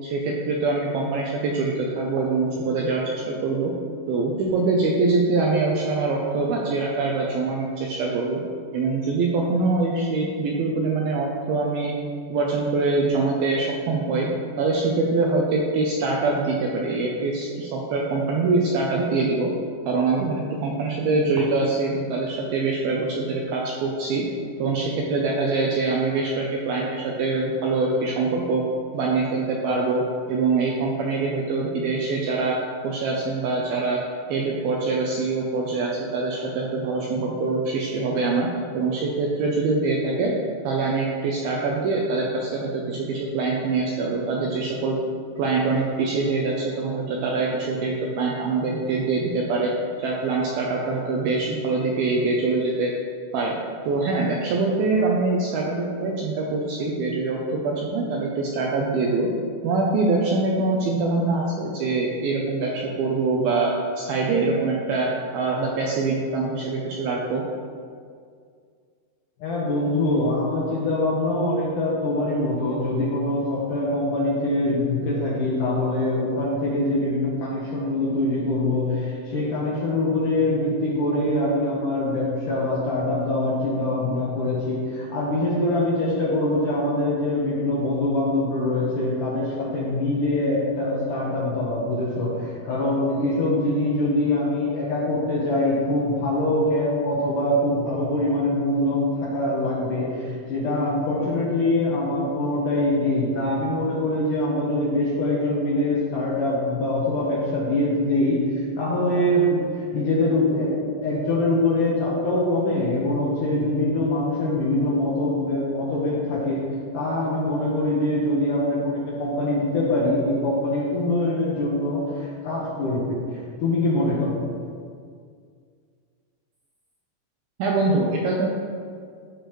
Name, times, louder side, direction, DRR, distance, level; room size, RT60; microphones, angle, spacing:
voice 1, 0.0-3.7 4.1-8.4 8.7-12.0 12.3-14.3 14.6-19.5 19.9-24.3 24.6-28.6 28.9-30.0 30.3-32.6 32.8-34.0 34.3-38.5 38.7-40.3 40.6-45.0 45.4-49.7 50.0-52.9 53.3-53.5 53.9-59.3 59.6-63.7 64.0-67.4 127.6-128.5, right 3 dB, 75° right, -2 dB, 2.2 m, -24 dB
voice 2, 69.4-108.4 108.8-109.7 109.9-110.7 111.0-116.6 116.9-123.2 123.6-124.4, left 1 dB, 60° left, -6 dB, 2.3 m, -23 dB
13.0 x 8.0 x 3.2 m, 2.1 s
omnidirectional pair, 5.2 m